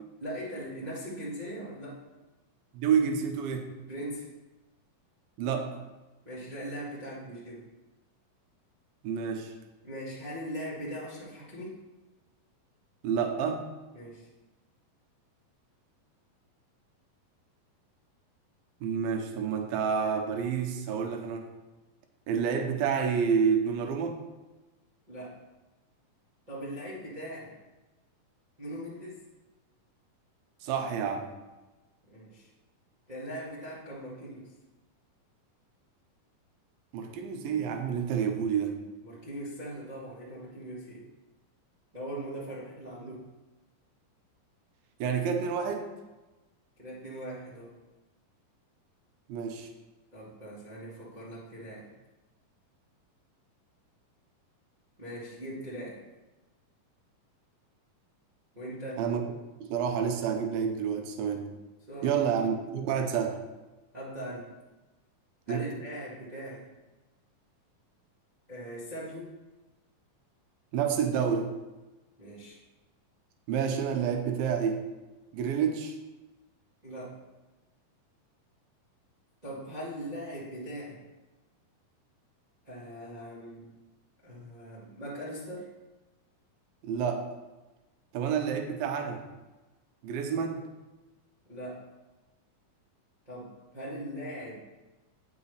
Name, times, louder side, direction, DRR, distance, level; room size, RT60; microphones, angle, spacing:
voice 1, 0.2-2.0 3.9-4.3 6.2-7.6 9.8-11.8 13.9-14.3 25.1-25.4 26.5-27.5 28.6-29.2 32.1-32.5 33.1-34.5 39.0-41.1 41.9-43.2 46.8-47.7 50.1-51.9 55.0-56.0 58.5-59.0 61.9-62.2 63.9-64.5 65.5-66.6 68.5-69.4 72.2-72.6 76.8-77.2 79.4-81.0 82.6-83.7 84.2-85.7 91.4-91.8 93.2-94.6, equal, 40° right, -8 dB, 0.5 m, -40 dB
voice 2, 2.7-3.7 5.4-5.8 9.0-9.5 13.0-13.7 18.8-21.5 22.3-24.2 30.6-31.3 36.9-38.8 45.0-45.9 49.3-49.7 59.0-59.2 59.6-61.5 62.0-63.4 65.5-65.7 70.7-71.5 73.5-74.8 75.3-76.0 86.8-87.2 88.1-89.2 90.0-90.6, right 7 dB, 85° right, 5 dB, 2.5 m, -29 dB
9.7 x 5.9 x 3.3 m, 1.1 s
omnidirectional pair, 4.0 m